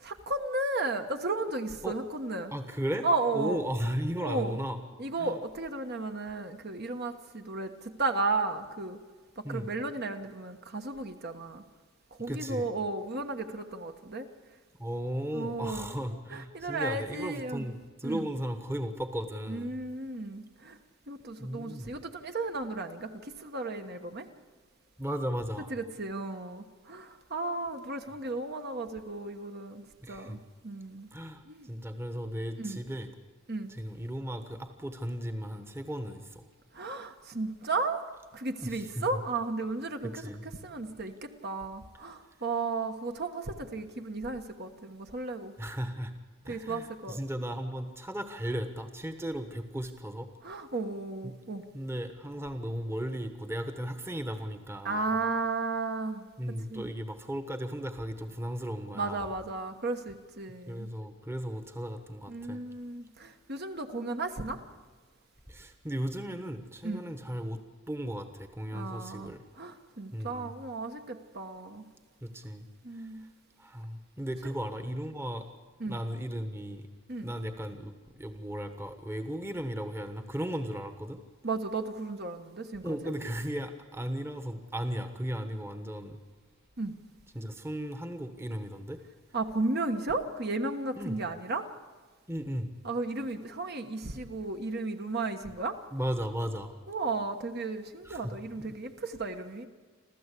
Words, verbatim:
사건느 나 들어본 적 있어. 어? 사건느. 아 그래? 어어. 오, 아, 이걸 아는구나. 어. 이거 어떻게 들었냐면은 그 이루마 씨 노래 듣다가 그 막 그런 음. 멜론이나 이런 데 보면 가수북 있잖아. 거기서 어, 우연하게 들었던 것 같은데. 오. 어. 아, 이 노래 알지? 이걸 보통 들어본 음. 사람 거의 못 봤거든. 음. 이것도 음. 너무 좋지. 이것도 좀 예전에 나온 노래 아닌가? 그 키스 더 레인 앨범에? 맞아 맞아. 그치 그치. 어. 아 노래 좋은 게 너무 많아가지고 이거는 진짜. 음. 진짜 그래서 내 음. 집에 음. 지금 이루마 그 악보 전집만 한 세 권은 있어. 진짜? 그게 집에 있어? 아 근데 연주를 그렇게 생각했으면 진짜 있겠다. 와 그거 처음 샀을 때 되게 기분 이상했을 것 같아. 뭔가 설레고 되게 좋았을 것 같아. 진짜 나 한번 찾아가려 했다. 실제로 뵙고 싶어서. 오, 오. 근데 항상 너무 멀리 있고 내가 그때는 학생이다 보니까 아 음, 또 이게 막 서울까지 혼자 가기 좀 부담스러운 거야. 맞아 맞아 그럴 수 있지. 그래서 그래서 못 찾아갔던 것 같아. 음, 요즘도 공연하시나? 근데 요즘에는 최근엔 음. 잘 못 본 것 같아 공연 아, 소식을. 진짜? 음. 어, 아쉽겠다. 그렇지. 음. 근데 그거 알아? 이루마라는 음. 이름이 음. 난 약간 뭐랄까 외국 이름이라고 해야 되나? 그런 건 줄 알았거든? 맞아 나도 그런 줄 알았는데 지금까지. 어, 근데 그게 아니라서 아니야. 그게 아니고 완전 음. 진짜 순 한국 이름이던데? 아 본명이셔? 그 예명 같은 음. 게 아니라? 응응. 응. 아 그럼 이름이 성이 이씨고 이름이 루마이신 거야? 맞아 맞아. 우와 되게 신기하다. 이름 되게 예쁘시다 이름이.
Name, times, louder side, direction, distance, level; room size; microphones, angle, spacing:
voice 1, 0.0-2.5 3.0-3.6 4.2-4.6 5.0-9.0 9.4-11.6 12.2-14.3 15.3-15.9 16.3-17.6 18.0-18.3 19.5-20.8 21.1-24.3 25.7-31.1 31.5-31.7 32.6-32.8 33.5-33.7 36.7-38.0 38.3-45.6 46.4-47.2 50.4-51.6 54.8-56.2 56.7-56.9 58.9-60.9 62.3-64.6 66.8-67.0 68.7-71.9 72.8-73.2 75.8-76.0 77.1-77.3 81.4-83.1 86.8-87.0 89.3-91.7 92.8-95.8 96.9-99.7, right 3 dB, 45° right, 1.3 m, -34 dB
voice 2, 2.5-3.0 3.3-4.8 5.2-5.4 9.4-9.7 12.3-12.7 14.8-19.7 21.4-21.9 25.0-25.7 30.0-30.4 31.1-33.1 33.7-36.5 38.6-39.2 40.0-40.5 45.6-46.1 46.4-50.3 51.2-51.4 51.7-55.1 56.4-59.3 60.7-62.6 65.5-67.6 67.9-69.4 70.1-70.5 72.2-72.7 73.6-75.5 75.9-76.9 77.2-81.2 82.8-86.2 87.3-89.0 90.9-91.2 92.3-92.7 95.9-96.7 98.0-98.7, equal, 10° right, 1.2 m, -36 dB
29.0 x 13.5 x 8.4 m
head